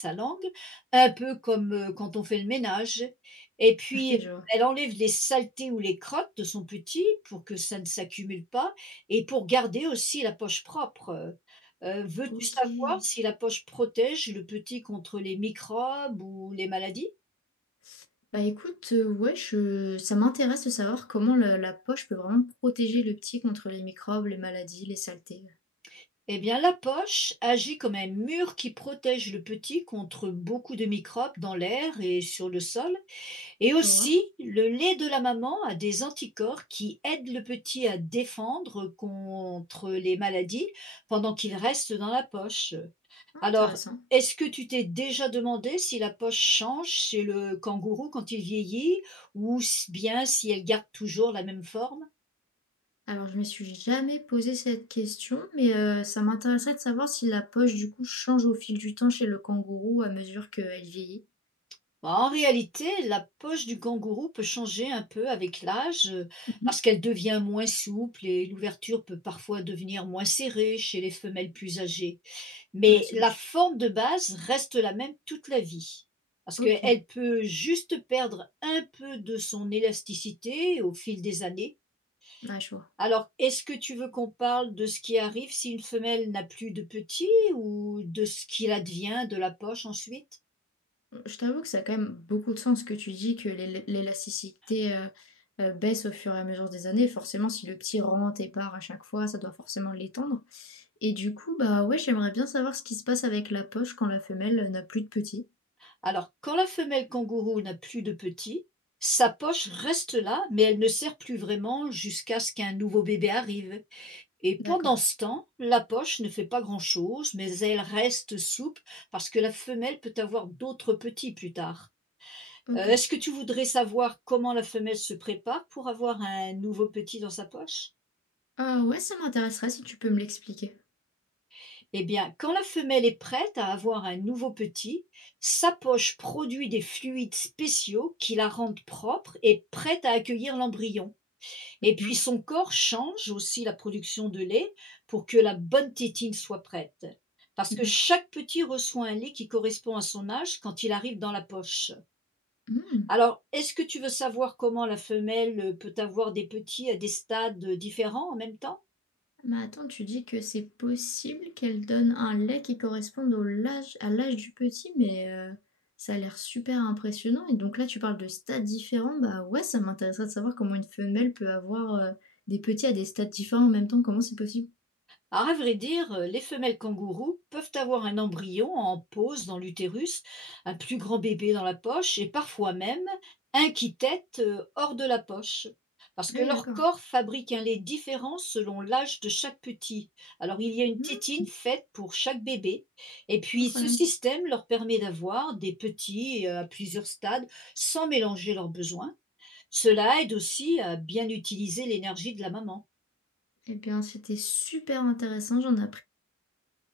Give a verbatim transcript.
sa langue, un peu comme, heu, quand on fait le ménage et puis OK, je vois. elle enlève les saletés ou les crottes de son petit pour que ça ne s'accumule pas et pour garder aussi la poche propre, heu heu, veux-tu savoir OK. si la poche protège le petit contre les microbes ou les maladies? Bah, écoute, heu, ouais, je ça m'intéresse de savoir comment le la poche peut vraiment protéger le petit contre les microbes, les maladies, les saletés. Eh bien, la poche agit comme un mur qui protège le petit contre beaucoup de microbes dans l'air et sur le sol. Et Je vois. aussi, le lait de la maman a des anticorps qui aident le petit à défendre contre les maladies pendant qu'il reste dans la poche. Ah, Alors, intéressant. est-ce que tu t'es déjà demandé si la poche change chez le kangourou quand il vieillit ou s- bien si elle garde toujours la même forme? Alors je me suis jamais posé cette question, mais heu, ça m'intéresserait de savoir si la poche, du coup, change au fil du temps chez le kangourou à mesure qu'elle vieillit. Bah, en réalité, la poche du kangourou peut changer un peu avec l'âge, heu, Mmh. parce qu'elle devient moins souple et l'ouverture peut parfois devenir moins serrée chez les femelles plus âgées. Bien Mais sûr. la forme de base reste la même toute la vie. Parce OK. qu'elle peut juste perdre un peu de son élasticité au fil des années. Ouais, je vois. Alors, est-ce que tu veux qu'on parle de ce qui arrive si une femelle n'a plus de petits ou de ce qu'il advient de la poche ensuite? Je t'avoue que ça a quand même beaucoup de sens ce que tu dis, que l'é l'élasticité, heu heu, baisse au fur et à mesure des années. Forcément, si le petit rentre et part à chaque fois, ça doit forcément l'étendre et du coup, bah, ouais, j'aimerais bien savoir ce qui se passe avec la poche quand la femelle n'a plus de petits. Alors, quand la femelle kangourou n'a plus de petits, sa poche reste là, mais elle ne sert plus vraiment jusqu'à ce qu'un nouveau bébé arrive. Et pendant D'accord. ce temps, la poche ne fait pas grand-chose, mais elle reste souple parce que la femelle peut avoir d'autres petits plus tard. Euh, OK. Est-ce que tu voudrais savoir comment la femelle se prépare pour avoir un nouveau petit dans sa poche? Ah ouais, ça m'intéresserait si tu peux me l'expliquer. Eh bien, quand la femelle est prête à avoir un nouveau petit, sa poche produit des fluides spéciaux qui la rendent propre et prête à accueillir l'embryon. Et puis Mmh. son corps change aussi la production de lait pour que la bonne tétine soit prête. Parce que D'accord. chaque petit reçoit un lait qui correspond à son âge quand il arrive dans la poche. Mmh. Alors, est-ce que tu veux savoir comment la femelle peut avoir des petits à des stades différents en même temps? Mais attends, tu dis que c'est possible qu'elle donne un lait qui corresponde au l'âge à l'âge du petit, mais heu, ça a l'air super impressionnant et donc là, tu parles de stades différents, bah, ouais, ça m'intéresserait de savoir comment une femelle peut avoir, heu, des petits à des stades différents en même temps, comment c'est possible? Alors, à vrai dire, euh, les femelles kangourous peuvent avoir un embryon en pose dans l'utérus, un plus grand bébé dans la poche et parfois même un qui tète euh, hors de la poche. Parce que Ah oui, leur d'accord. corps fabrique un lait différent selon l'âge de chaque petit. Alors, il y a une tétine Mmh, faite pour chaque bébé. Et puis, ce incroyable. système leur permet d'avoir des petits euh, à plusieurs stades sans mélanger leurs besoins. Cela aide aussi à bien utiliser l'énergie de la maman. Eh bien, c'était super intéressant, j'en ai appris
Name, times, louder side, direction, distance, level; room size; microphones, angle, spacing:
voice 1, 0.0-4.2 4.5-11.3 11.8-17.1 25.9-43.8 44.1-52.1 62.0-76.0 76.5-81.7 82.3-82.5 83.0-90.2 105.8-108.6 109.0-121.8 122.2-127.9 131.5-141.1 141.4-147.1 147.6-152.0 153.1-158.8 175.3-185.7 186.2-199.1 199.4-202.8, equal, 5° left, 1.4 m, -29 dB
voice 2, 4.1-4.4 12.3-13.0 17.9-18.0 18.3-25.5 33.8-34.1 43.3-44.0 53.1-61.2 66.6-66.7 76.6-76.9 82.4-82.8 91.1-95.1 95.6-105.4 114.6-114.8 122.7-123.0 128.6-130.7 142.0-142.1 147.7-147.9 152.7-153.1 159.4-165.6 166.0-172.2 172.5-174.7 186.3-186.8 191.0-191.2 193.6-194.0 203.7-206.0, left 2 dB, 75° left, 0.9 m, -29 dB
2.9 x 2.8 x 3.2 m
head